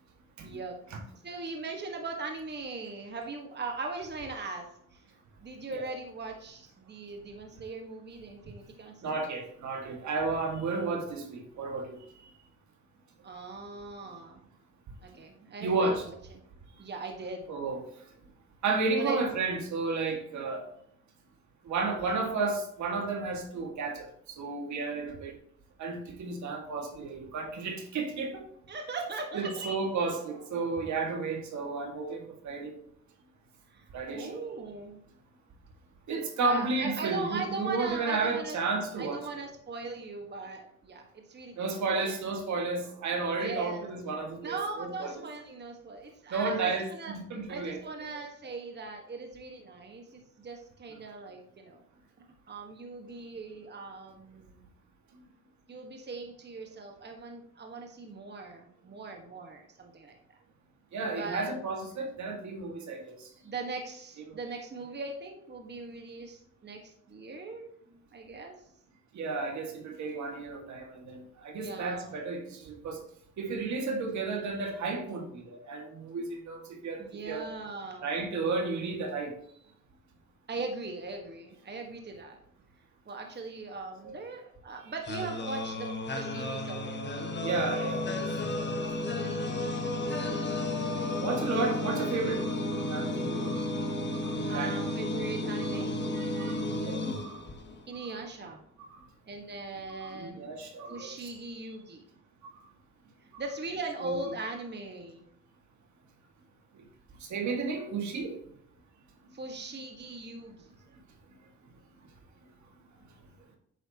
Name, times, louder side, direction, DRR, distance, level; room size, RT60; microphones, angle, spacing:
voice 1, 0.4-0.8 1.1-4.7 4.9-5.0 5.4-9.2 13.2-14.5 15.0-16.4 16.8-17.5 18.9-19.2 28.7-29.7 33.7-35.0 36.4-38.6 39.0-42.2 43.4-43.9 44.4-47.1 47.5-51.8 52.5-54.6 55.7-60.4 61.1-61.5 63.4-68.5 71.6-72.1 77.0-78.0 80.5-82.3 83.0-87.0 89.2-90.0 90.9-91.2 94.5-96.0 97.9-98.6 99.3-100.6 100.9-102.0 103.4-105.2 109.3-110.7, right 3 dB, 35° right, 3 dB, 1.5 m, -40 dB
voice 2, 9.0-12.0 15.6-16.1 17.5-17.8 18.6-20.6 21.7-24.1 24.4-25.3 25.8-28.5 29.3-32.7 33.9-34.4 36.1-39.2 41.6-45.2 46.3-46.9 47.1-47.8 60.9-63.2 64.3-64.4 69.1-73.0 73.4-77.4 78.0-79.3 84.0-84.1 87.4-88.1 91.2-93.6 94.1-94.9 96.1-97.4 98.9-99.0 100.0-101.3 103.3-103.4 104.0-104.1 107.2-108.4, right 3 dB, 70° right, 2 dB, 2.0 m, -32 dB
sound 1, 85.0-98.0, left 2 dB, 35° left, 1.5 m, -33 dB
9.4 x 6.5 x 2.9 m, 0.72 s
cardioid pair, 90°, 30 cm